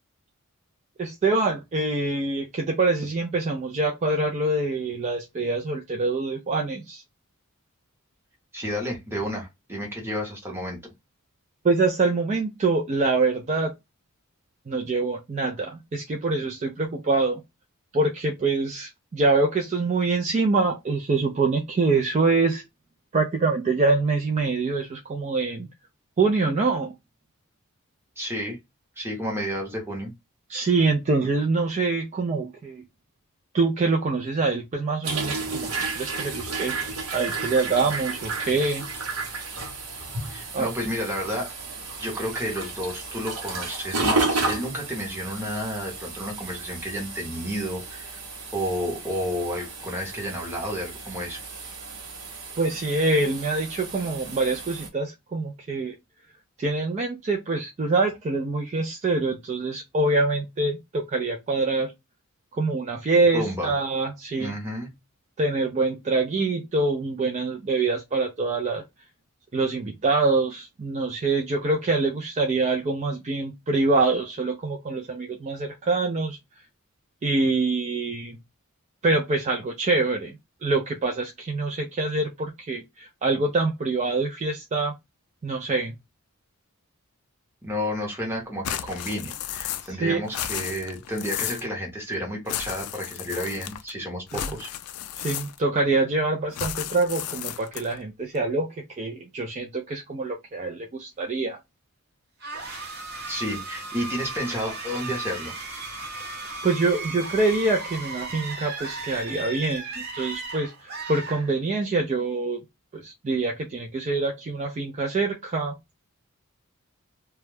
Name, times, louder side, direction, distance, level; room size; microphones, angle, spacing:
voice 1, 1.0-7.0 11.6-13.7 14.7-17.4 17.9-22.6 23.1-25.7 26.2-26.9 30.5-32.8 33.5-38.8 40.5-40.7 52.6-55.9 56.6-61.9 62.5-64.5 65.4-68.8 69.5-76.4 77.2-78.4 79.0-84.9 85.4-85.9 89.8-90.2 94.3-94.5 95.2-101.6 106.4-112.6 112.9-115.8, right 3 dB, 30° right, 0.3 m, -25 dB
voice 2, 8.5-10.9 28.2-28.6 29.0-30.1 40.3-41.5 42.0-48.2 48.5-51.4 63.3-63.7 64.4-64.9 87.6-94.7 103.3-105.5, equal, 10° right, 0.8 m, -31 dB
sound 1, 35.0-54.9, right 3 dB, 75° right, 0.8 m, -32 dB
sound 2, 88.6-90.0 90.2-91.7 92.5-93.9 94.3-95.8 96.5-98.0, left 11 dB, 80° left, 0.3 m, -33 dB
sound 3, 102.4-112.0, right 3 dB, 45° right, 0.9 m, -36 dB
2.3 x 2.1 x 3.0 m
head